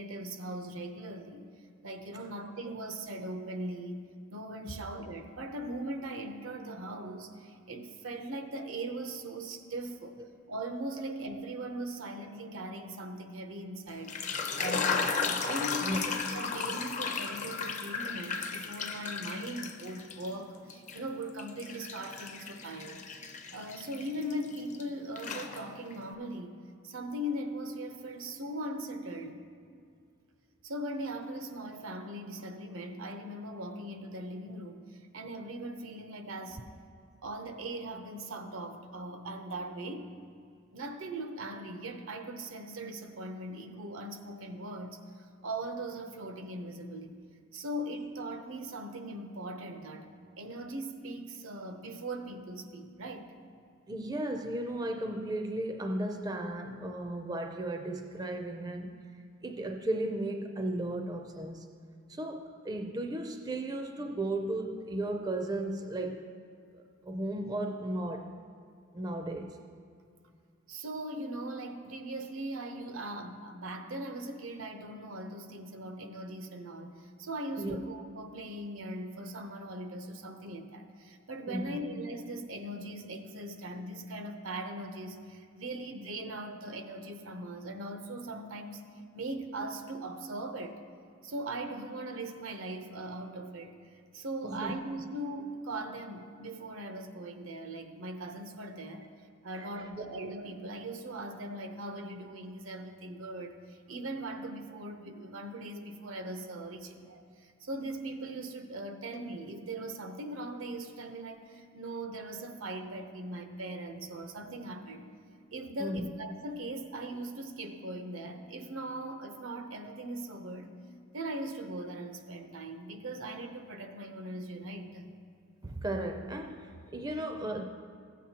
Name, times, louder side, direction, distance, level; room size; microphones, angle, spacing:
voice 1, 0.0-1.4 1.8-4.0 4.3-10.2 10.5-14.2 14.6-15.1 15.4-23.0 23.5-26.6 26.8-29.4 30.6-36.6 37.2-40.1 40.7-45.0 45.4-47.2 47.5-50.1 50.4-53.3 70.7-88.9 89.1-90.8 91.2-99.0 99.4-115.1 115.5-120.7 121.1-125.2, right 1 dB, 85° right, 0.8 m, -40 dB
sound 1, 13.9-20.3 20.7-24.8 25.2-26.0, left 5 dB, 35° left, 0.5 m, -35 dB
voice 2, 53.9-58.9 59.4-61.6 62.1-66.2 66.7-68.3 68.9-69.6 77.6-77.8 81.5-81.8 94.4-94.7 99.5-99.9 115.8-116.1 125.6-127.6, right 1 dB, 20° right, 0.4 m, -35 dB
15.0 x 7.4 x 2.9 m
head